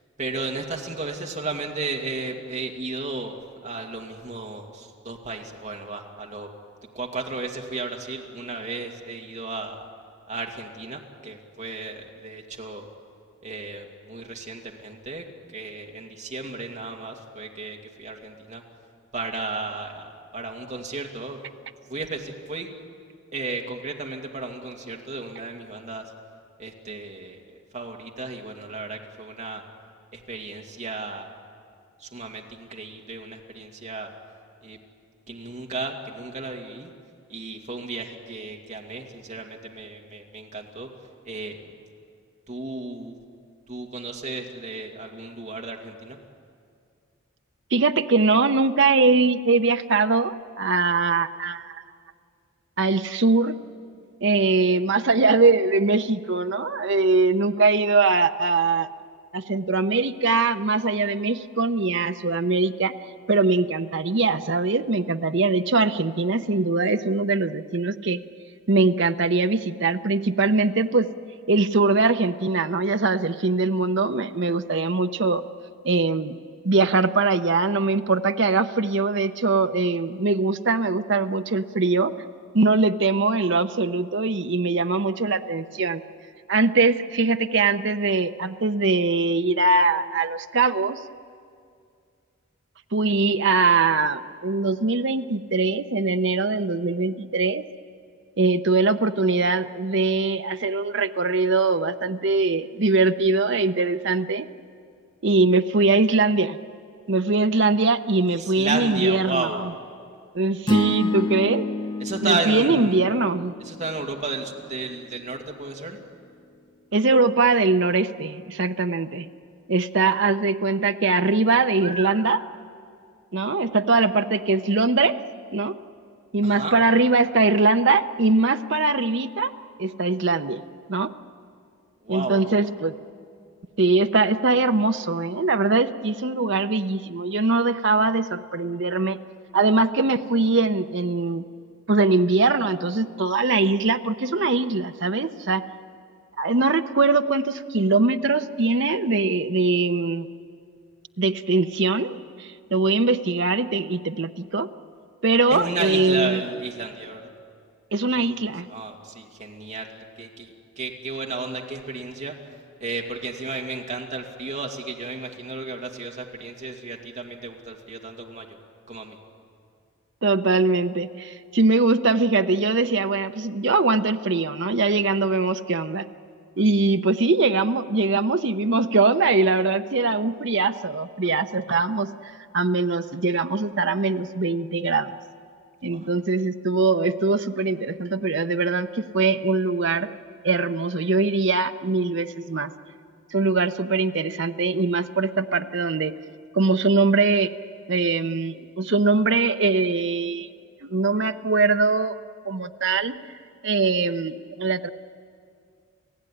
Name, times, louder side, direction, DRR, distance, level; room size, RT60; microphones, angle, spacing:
voice 1, 0.2-3.4 3.6-6.5 6.9-9.9 10.3-12.9 13.4-18.6 19.1-21.4 21.9-22.7 23.3-26.0 26.6-29.6 30.1-31.3 32.0-34.1 34.6-34.8 35.3-36.9 37.3-40.9 41.2-41.6 42.5-43.1 43.7-46.2 108.3-109.6 112.0-113.1 113.6-116.0 121.8-122.1 126.4-126.7 132.0-132.4 155.5-157.2 158.1-158.4 158.7-162.3 162.8-168.6 168.9-169.2 185.9-186.1, right 3 dB, 35° right, 1 dB, 2.2 m, -33 dB
voice 2, 47.7-51.8 52.8-53.6 54.2-58.9 59.3-62.9 63.3-68.2 68.7-71.1 71.5-75.4 75.8-76.4 76.6-82.1 82.5-86.0 86.5-91.0 92.9-97.6 98.4-104.5 105.2-106.6 107.1-109.7 110.3-111.7 112.2-113.5 116.9-119.3 119.7-122.4 123.3-125.2 125.5-125.7 126.3-129.5 129.8-130.6 130.9-131.1 132.1-132.9 133.8-139.2 139.5-141.4 141.9-145.6 146.4-150.3 151.2-154.7 155.2-156.4 157.9-158.7 170.2-176.1 176.6-182.1 182.5-185.1 185.8-190.2 190.4-192.7 193.3-196.1 196.5-197.5 197.9-200.5 200.8-202.2 202.5-203.1 203.6-204.9, right 3 dB, 55° right, 10 dB, 0.7 m, -21 dB
sound 1, 110.7-114.9, left 2 dB, 20° left, 0.7 m, -29 dB
29.5 x 16.0 x 10.0 m, 2.3 s
head